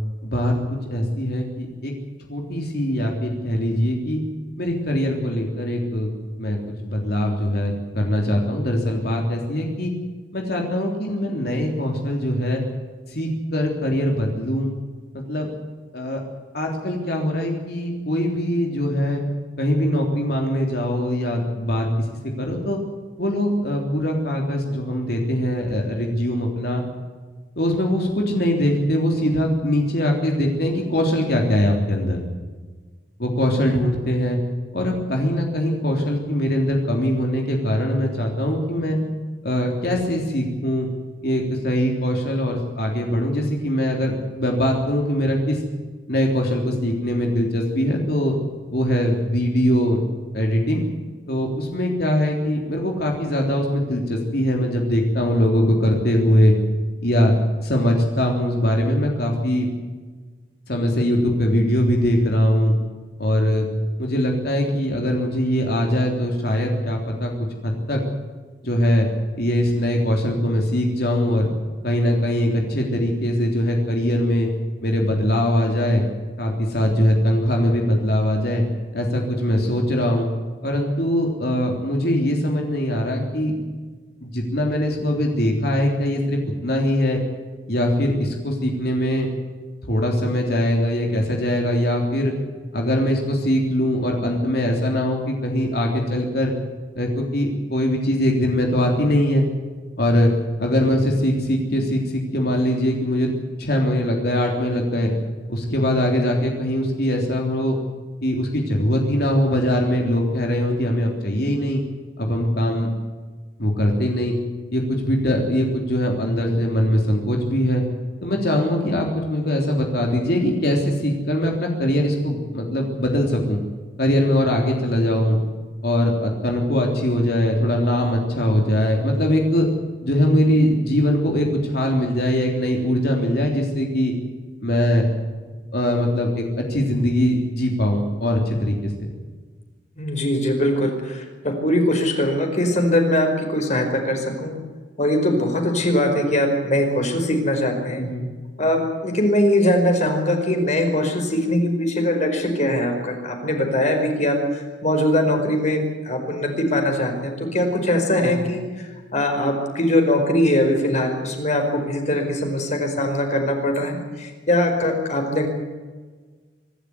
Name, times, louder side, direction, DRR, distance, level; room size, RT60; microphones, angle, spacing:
voice 1, 0.2-0.5 0.9-1.9 2.3-4.2 4.6-6.1 6.4-6.6 6.8-9.9 10.3-12.6 13.1-14.7 15.1-15.5 15.9-16.2 16.5-19.2 19.6-21.9 22.2-22.8 23.2-26.8 27.6-32.2 33.2-34.4 34.7-39.0 39.4-40.9 41.2-45.6 46.1-48.4 48.7-50.0 50.3-50.9 51.3-56.5 57.0-57.3 57.6-59.7 60.7-62.7 63.2-63.7 64.0-68.0 68.6-69.1 69.4-71.5 71.8-74.5 74.8-76.0 76.4-78.6 78.9-80.3 80.6-83.5 84.2-87.2 87.7-89.3 89.8-92.3 92.7-96.5 97.0-99.5 100.0-100.3 100.6-105.1 105.5-107.8 108.2-111.8 112.2-112.9 113.6-114.3 114.7-117.8 118.2-123.6 124.0-125.4 125.8-129.7 130.0-134.1 134.6-135.0 135.7-139.1 148.0-148.3 158.2-158.4, equal, 60° left, 1 dB, 3.5 m, -21 dB
voice 2, 140.0-144.5 145.0-148.0 148.6-158.8 159.1-165.5, left 1 dB, 40° left, 4 dB, 5.0 m, -21 dB
25.5 x 12.5 x 9.6 m, 1.4 s
head